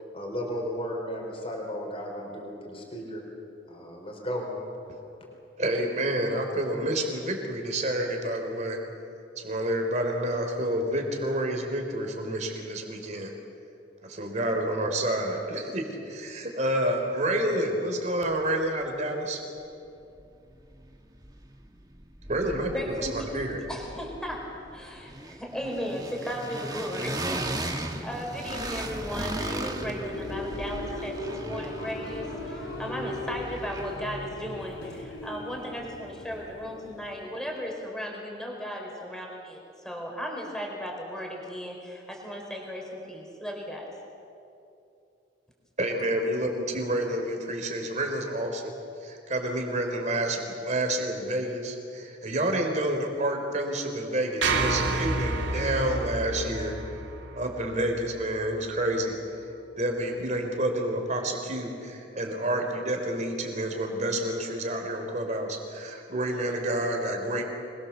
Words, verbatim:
uh, lover of the word, man. I'm excited about what God's going to do through the speaker. Uh, let's go. Amen. I feel a mission of victory this Saturday, by the way. Just want to let everybody know I feel a victorious victory for Michigan this weekend. I feel God is on our side. uh, Raylan, what's going on, Raylan, out of Dallas? Raylan might be with my beard. Amen. To God be the glory. Uh, good evening, everyone. My name is Raylan. I'm out of Dallas, Texas, born and raised. Um, I'm excited about what God is doing. Um, one thing I just want to share with the room tonight, whatever is surrounding you, know God is surrounding you. So I'm excited about the word again. I just want to say grace and peace. Love you guys. Amen. We love you too, Raylan. We appreciate you. Raylan's awesome. Got to meet Raylan last last year in Vegas. If y'all didn't go to the Park Fellowship in Vegas, it went down last year up in Vegas, man. It was crazy. Definitely, if you know, you plugged in with Apostle Q and the Art, you definitely need to, man. It's one of the best ministries out here on Clubhouse. Great man of God, got great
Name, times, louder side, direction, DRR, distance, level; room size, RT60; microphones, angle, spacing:
voice 1, 0.1-3.2 3.7-4.7, equal, 30° left, 0 dB, 4.2 m, -34 dB
voice 2, 5.6-8.8 9.4-13.3 14.0-19.4 22.3-23.6 45.8-48.7 49.0-56.7 57.4-59.1 59.8-67.4, right 1 dB, 40° right, 4 dB, 3.5 m, -29 dB
sound 1, 20.2-20.3 20.5-21.7 21.9-34.1, right 1 dB, 20° right, 1.6 m, -37 dB
voice 3, 22.7-23.4 23.7-24.4 24.7-43.9, equal, 5° left, -1 dB, 4.4 m, -36 dB
sound 2, 29.1-37.7, left 1 dB, 70° left, 5.5 m, -38 dB
sound 3, 54.4-58.7, right 2 dB, 75° right, 2.5 m, -30 dB
25.5 x 22.0 x 7.2 m, 2.7 s
head